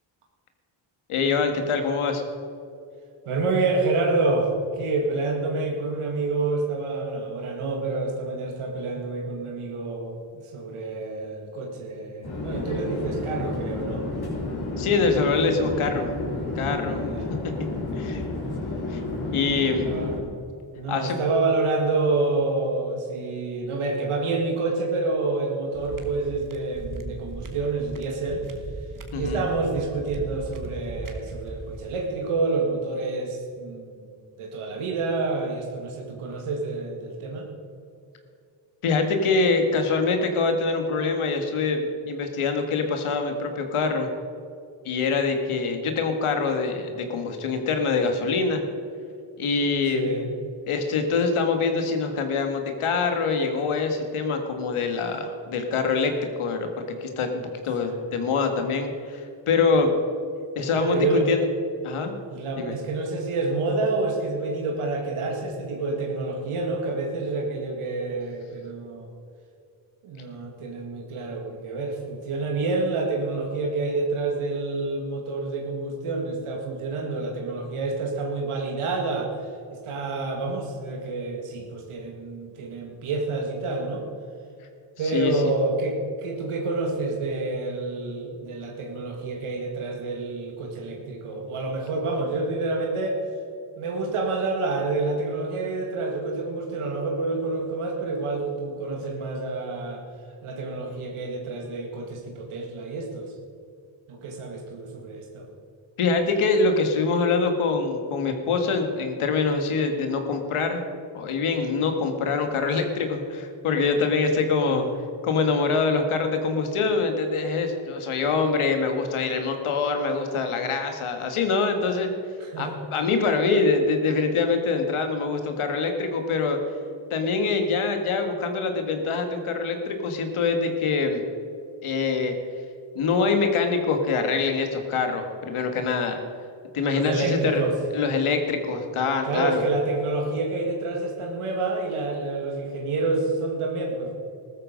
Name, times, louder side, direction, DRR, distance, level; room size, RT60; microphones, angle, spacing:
voice 1, 1.1-2.2 14.8-16.1 16.6-17.0 18.0-18.2 18.9-19.0 19.3-19.9 20.9-21.2 29.1-29.4 38.8-44.1 44.9-48.6 49.4-50.1 50.7-59.2 59.5-59.9 60.6-61.5 61.8-62.1 62.6-62.7 85.1-85.4 106.0-110.8 111.1-114.9 115.2-122.1 122.6-126.6 127.1-131.2 131.8-132.3 133.0-136.2 136.7-137.6 137.9-139.6, left 4 dB, 85° left, 5 dB, 1.9 m, -24 dB
voice 2, 3.3-10.2 10.5-14.1 16.9-17.3 19.8-20.2 20.8-28.4 29.2-34.1 34.4-37.5 49.9-50.3 57.8-58.0 60.8-61.3 62.3-69.1 70.0-79.3 79.7-84.1 85.0-93.2 93.8-100.0 100.4-103.3 104.1-105.5 114.6-114.9 122.4-122.8 136.9-137.8 139.2-144.1, right 3 dB, 90° right, 1 dB, 2.1 m, -28 dB
Conversation / Chatter / Fixed-wing aircraft airplane, 12.2-20.2, left 2 dB, 50° left, 4.0 m, -31 dB
sound 1, 25.7-31.9, right 2 dB, 40° right, 2.1 m, -38 dB
14.5 x 13.5 x 5.2 m, 2.5 s
cardioid pair, 60°, 49 cm